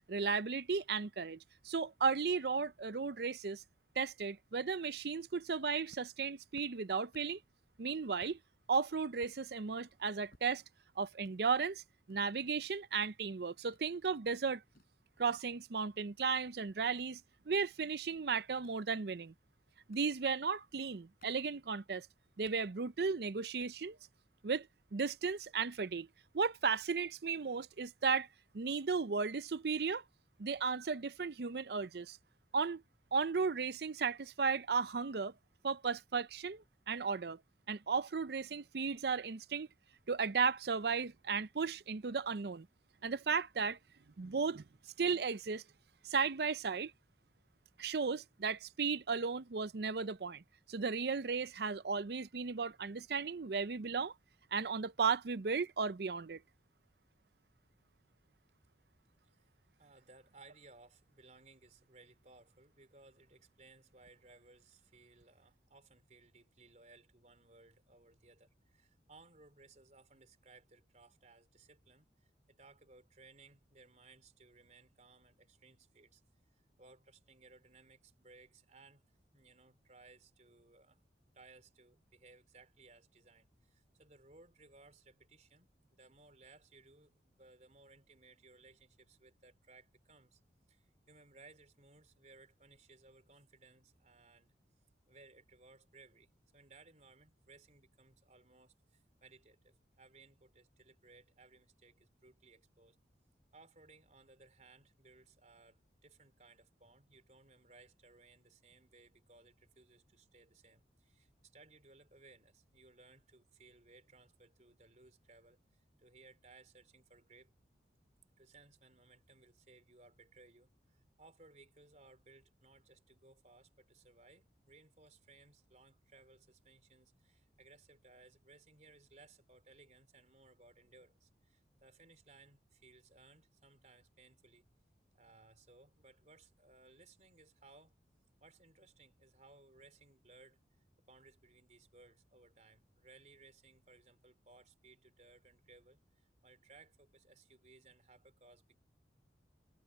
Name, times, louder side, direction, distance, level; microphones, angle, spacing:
voice 1, 0.1-1.4 1.6-3.6 4.0-7.4 7.8-8.4 8.7-10.6 11.0-11.8 12.1-14.6 15.2-17.2 17.5-19.3 19.9-22.1 22.4-24.0 24.4-24.7 24.9-26.1 26.3-28.3 28.5-30.0 30.4-32.2 32.5-32.8 33.1-35.3 35.6-37.4 37.7-39.7 40.1-42.7 43.0-43.8 44.2-44.6 45.0-45.6 46.0-46.9 47.8-50.4 50.7-54.1 54.5-56.4, right 5 dB, 60° right, 0.6 m, -35 dB
sound 1, 5.9-7.5 7.8-7.9 8.2-8.4 8.9-10.9 11.2-11.4 12.1-13.3 13.5-13.9 14.5-16.2 16.6-17.9 18.5-18.9 19.7-20.2 20.8-21.8 22.1-22.7 23.1-23.2 23.4-23.8, left 1 dB, 55° left, 4.4 m, -66 dB
voice 2, 59.8-76.2 76.5-79.1 79.3-81.0 81.3-90.4 90.7-94.5 95.1-103.0 103.5-115.6 116.0-117.5 118.4-134.7 135.1-137.9 138.4-140.6 141.1-148.8, right 3 dB, 40° right, 4.0 m, -62 dB
head